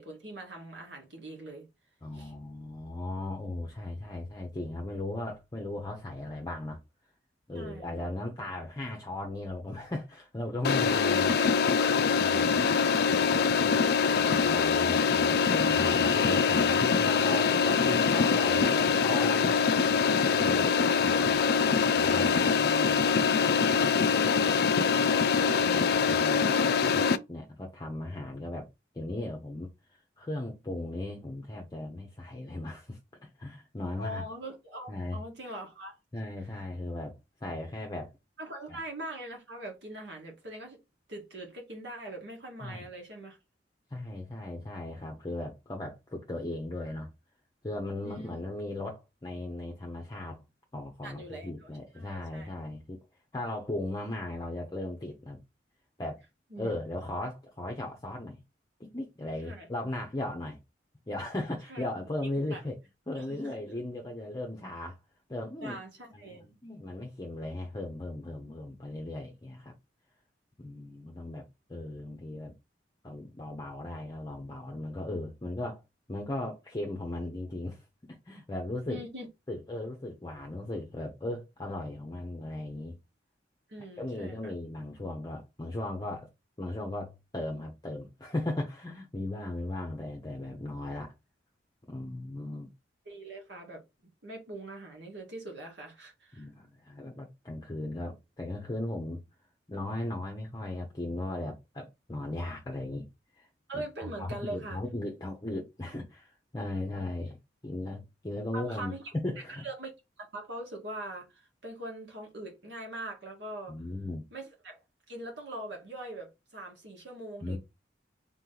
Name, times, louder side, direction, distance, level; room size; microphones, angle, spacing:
voice 1, 0.0-1.7 2.1-2.3 7.5-8.1 11.0-11.5 12.3-12.8 20.5-20.9 34.0-36.0 36.5-36.7 38.4-40.8 41.1-43.4 48.0-48.4 51.0-52.5 56.5-56.8 59.4-59.7 61.7-61.8 62.5-62.6 63.1-63.5 65.6-66.4 78.9-79.3 83.7-84.5 93.1-93.8 94.2-96.5 103.7-104.8 107.0-107.1 108.5-109.1 109.5-109.9 110.2-113.8 114.3-114.8 115.1-117.6, right 1 dB, 70° right, 1.7 m, -42 dB
voice 2, 2.0-6.8 7.5-11.4 12.0-12.6 13.3-13.7 14.0-19.6 20.2-21.4 21.9-24.2 25.6-28.7 28.9-34.2 34.9-35.2 36.1-37.1 37.4-38.1 38.7-38.8 42.6-42.9 43.9-47.1 47.6-50.4 50.7-53.0 53.3-55.4 56.0-56.2 56.6-58.4 58.8-60.6 61.1-62.8 63.1-65.0 65.3-65.8 66.1-69.7 70.6-71.4 71.7-72.5 73.0-75.8 76.1-77.8 78.1-79.0 79.5-83.0 84.0-86.3 86.6-91.1 91.9-92.7 96.3-99.2 99.7-103.1 103.4-103.5 103.7-107.4 107.6-109.7 113.7-114.3 117.4-117.6, left 1 dB, 20° left, 0.7 m, -37 dB
sound 1, 10.6-27.2, left 6 dB, 55° left, 0.4 m, -24 dB
3.8 x 3.0 x 3.8 m
head